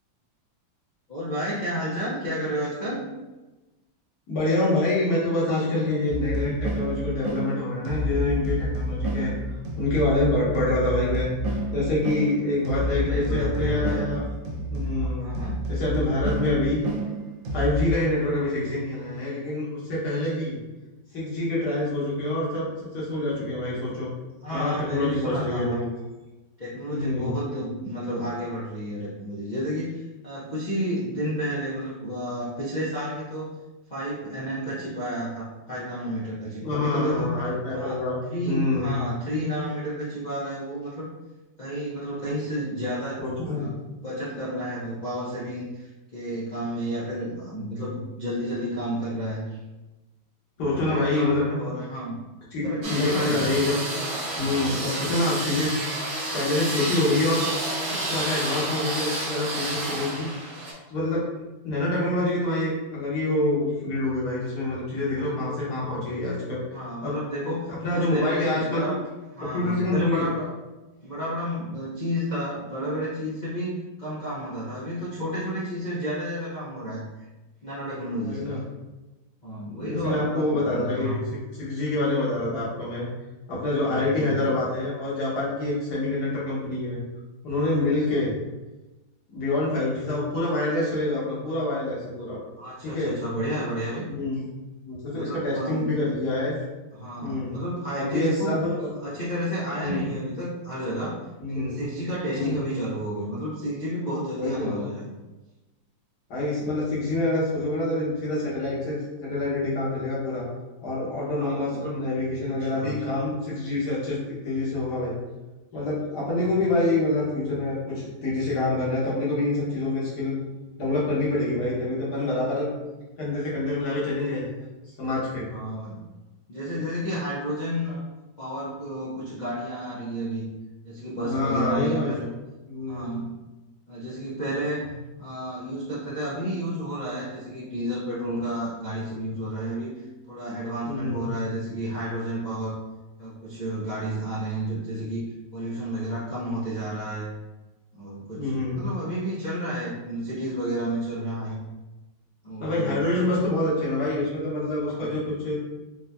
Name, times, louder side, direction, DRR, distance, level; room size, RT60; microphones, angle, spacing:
voice 1, 1.1-3.1 12.6-14.0 15.2-15.6 24.4-25.8 26.6-33.5 33.9-37.3 37.7-41.1 41.6-43.7 44.0-49.6 50.6-52.2 52.6-53.5 66.7-69.0 69.3-70.5 71.0-77.1 77.6-78.6 79.4-81.3 83.7-84.5 92.6-94.1 95.1-96.0 96.9-98.6 99.0-101.2 101.5-105.1 111.3-112.1 112.5-113.1 116.4-116.5 125.5-126.0 126.5-128.0 128.4-130.5 130.8-132.3 132.8-133.4 133.9-134.9 135.2-139.9 140.3-142.8 143.2-145.2 145.5-147.3 147.9-151.6 152.4-153.3 154.9-155.2, equal, 80° left, -10 dB, 0.4 m, -31 dB
voice 2, 4.3-14.2 14.7-15.3 15.7-16.8 17.5-20.6 21.1-24.1 24.5-25.9 26.9-27.3 36.6-38.2 38.4-39.0 43.2-43.7 50.6-51.4 52.5-53.7 54.4-55.7 56.3-57.4 57.9-60.3 60.9-61.2 61.6-67.1 67.8-68.9 69.4-70.3 78.2-78.6 79.7-81.2 81.6-83.1 83.5-87.0 87.4-88.3 89.3-92.4 92.8-93.1 94.1-94.5 94.8-96.6 97.2-97.6 98.0-98.9 99.8-100.1 101.4-101.8 102.3-102.6 104.3-104.8 106.3-110.5 110.8-114.2 114.4-115.2 115.7-120.3 120.8-122.7 123.2-124.4 125.0-125.5 131.2-132.2 132.7-133.2 140.9-141.3 148.4-148.8 152.6-155.5, left 2 dB, 60° left, -7 dB, 1.6 m, -26 dB
sound 1, 6.1-17.9, equal, 90° right, 1.4 m, -29 dB
sound 2, 52.8-60.7, right 2 dB, 60° right, 1.3 m, -30 dB
4.1 x 2.6 x 2.2 m, 1.1 s
omnidirectional pair, 2.1 m